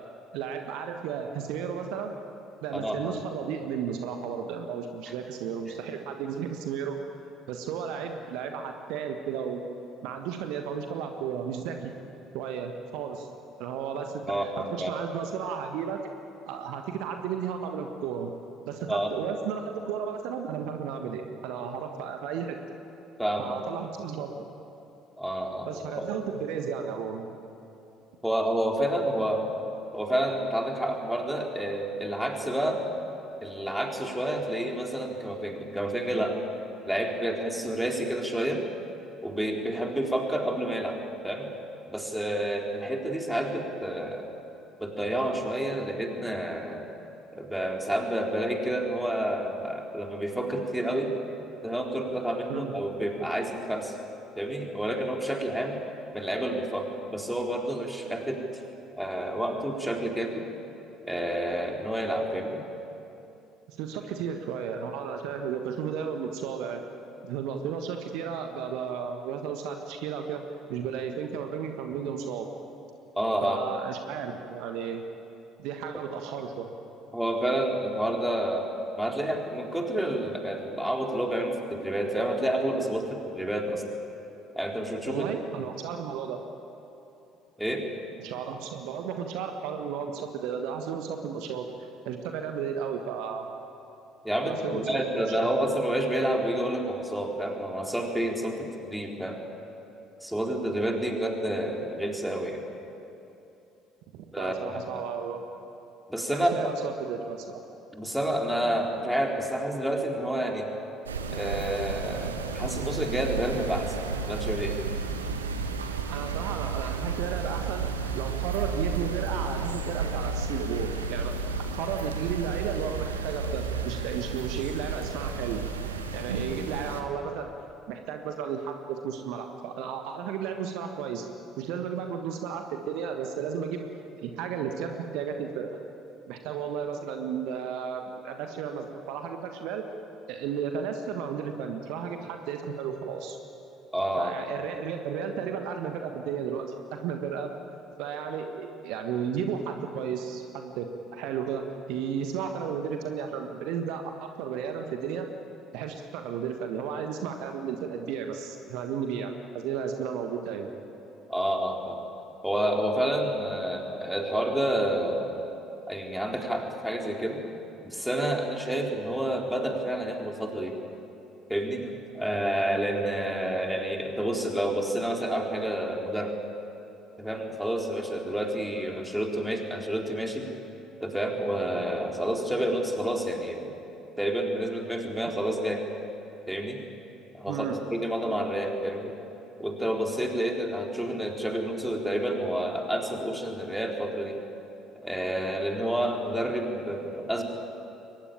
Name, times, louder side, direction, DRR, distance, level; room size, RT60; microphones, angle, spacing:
voice 1, 0.3-2.1 2.6-7.0 7.5-9.6 10.0-11.9 12.3-13.3 13.6-16.0 16.5-18.3 18.7-22.6 23.4-24.4 25.6-27.3 52.5-52.7 63.7-66.8 67.2-70.4 70.7-72.5 73.4-75.0 75.6-76.7 85.0-86.4 88.2-91.6 92.0-93.5 94.4-95.5 104.1-105.4 106.4-107.6 116.1-117.8 118.1-121.5 121.8-125.6 126.1-127.5 127.9-131.2 131.6-133.9 134.2-135.8 136.3-139.8 140.3-143.4 144.2-147.5 148.0-151.6 151.9-155.3 155.7-160.7 187.5-187.8, right 7 dB, 60° right, 5 dB, 1.4 m, -33 dB
voice 2, 2.7-3.1 14.2-14.9 18.9-19.1 23.2-23.6 25.2-26.0 28.2-29.5 29.9-32.8 33.4-36.4 36.9-38.6 39.2-41.0 41.2-41.5 41.9-44.3 44.8-46.8 47.3-51.1 51.6-53.9 54.4-55.8 56.1-58.4 58.9-60.5 61.0-62.6 73.2-73.6 77.1-78.7 79.0-83.8 84.5-85.2 85.6-85.7 87.6-87.9 94.2-99.4 100.2-102.6 104.3-104.8 106.1-106.7 108.0-110.7 111.2-113.9 114.2-114.8 143.9-144.3 161.3-162.0 162.4-165.4 165.9-167.4 167.8-170.7 171.5-171.8 172.1-176.3 177.2-180.5 181.0-183.7 184.2-185.8 186.5-186.8 187.3-189.1 189.6-194.4 195.0-197.4, right 1 dB, 5° right, 0 dB, 4.1 m, -29 dB
sound 1, 111.1-127.0, right 5 dB, 80° right, 1.2 m, -32 dB
23.0 x 19.5 x 8.9 m, 2.9 s
figure-of-eight pair, 55°, 0 cm